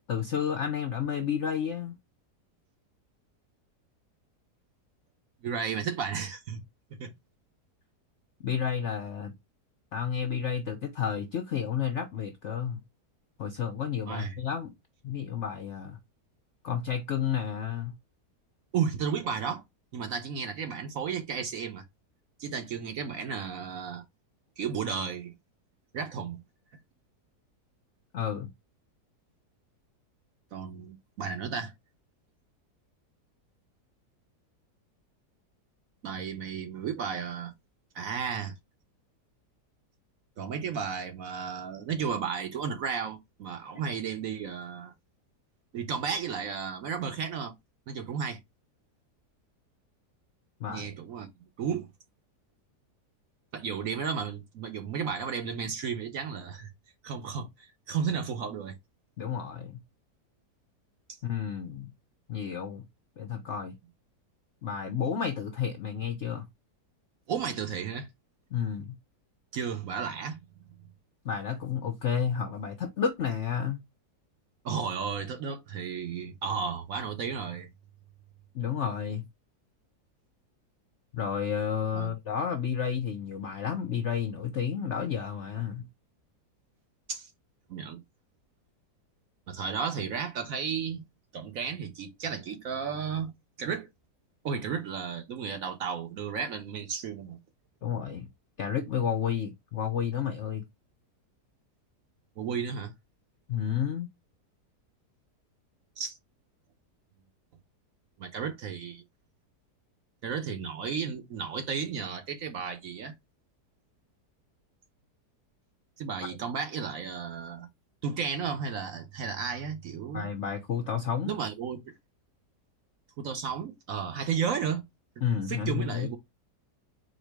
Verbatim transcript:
Từ xưa anh em đã mê B-Ray á. B-Ray mà thích bạn. B-Ray là tao nghe B-Ray từ cái thời trước khi ổng lên rap Việt cơ. Hồi xưa có nhiều bài hay lắm, ví dụ bài uh, Con Trai Cưng nè. Ui, tao không biết bài đó, nhưng mà tao chỉ nghe là cái bản phối cho i xê em à, chứ tao chưa nghe cái bản là kiểu bộ đời rap thùng. Ừ. Còn bài nào nữa ta? Bài mày mày biết bài à, à còn mấy cái bài mà nói chung là bài của Underground mà ổng hay đem đi uh, đi combat với lại uh, mấy rapper khác nữa không? Nói chung cũng hay mà. Nghe cũng là cuốn. Mặc dù đem mấy đó mà mặc dù mấy cái bài đó mà đem lên mainstream thì chắc chắn là không không không thể nào phù hợp được. Đúng rồi. Ừ, nhiều. Để tao coi. Bài Bố Mày Từ Thiện mày nghe chưa? Bố Mày Từ Thiện hả? Ừ. Chưa, bả lạ. Bài đó cũng ok. Hoặc là bài Thất Đức nè. Ôi ôi, Thất Đức thì ờ quá nổi tiếng rồi. Đúng rồi. Rồi uh, đó là B-Ray thì nhiều bài lắm. B-Ray nổi tiếng đó giờ mà. Nhận. Mà thời đó thì rap ta thấy trọng tráng thì chỉ chắc là chỉ có Caric. Ôi Caric là đúng người đầu tàu đưa rap lên mainstream mà. Đúng rồi. Caric với Huawei. Huawei đó mày ơi. Huawei nữa hả? Ừ. Mà Caric thì Caric thì nổi nổi tiếng nhờ cái cái bài gì á, cái bài gì combat với lại uh, Tu Trang đúng không, hay là hay là ai á, kiểu bài bài Khu Tao Sống. Đúng rồi, Khu Tao Sống, ờ hai thế giới nữa. Ừ, fit chung với lại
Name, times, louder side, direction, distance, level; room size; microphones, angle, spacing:
voice 1, 0.1-2.0 8.4-9.3 9.9-12.8 13.4-14.7 15.0-16.0 16.6-17.9 28.1-28.5 50.6-50.9 59.2-59.8 61.2-61.9 62.3-62.9 63.2-63.8 64.6-66.5 68.5-69.0 71.2-73.8 78.5-79.2 81.1-85.9 97.8-98.3 98.6-100.6 103.5-104.1 116.3-116.4 120.1-121.4 125.2-126.1, left 8 dB, 60° left, 0.8 m, -31 dB
voice 2, 5.4-6.6 7.0-7.1 14.1-14.4 18.7-19.6 19.9-21.8 22.4-24.0 24.6-25.4 25.9-26.4 30.5-31.7 36.0-37.5 37.9-38.5 40.4-44.9 45.7-47.6 47.9-48.4 50.7-51.3 51.6-51.9 53.5-56.7 57.0-58.7 67.3-68.1 69.5-70.4 74.6-77.7 81.9-82.1 87.1-87.3 87.7-88.0 89.5-91.0 91.3-93.3 93.6-93.9 94.4-97.4 102.4-102.9 106.0-106.2 108.2-109.0 110.2-113.1 116.0-117.7 118.0-120.3 121.2-121.9 123.2-124.8 125.5-126.2, right 6 dB, 60° right, 1.0 m, -33 dB
4.4 x 2.6 x 4.6 m
omnidirectional pair, 1.8 m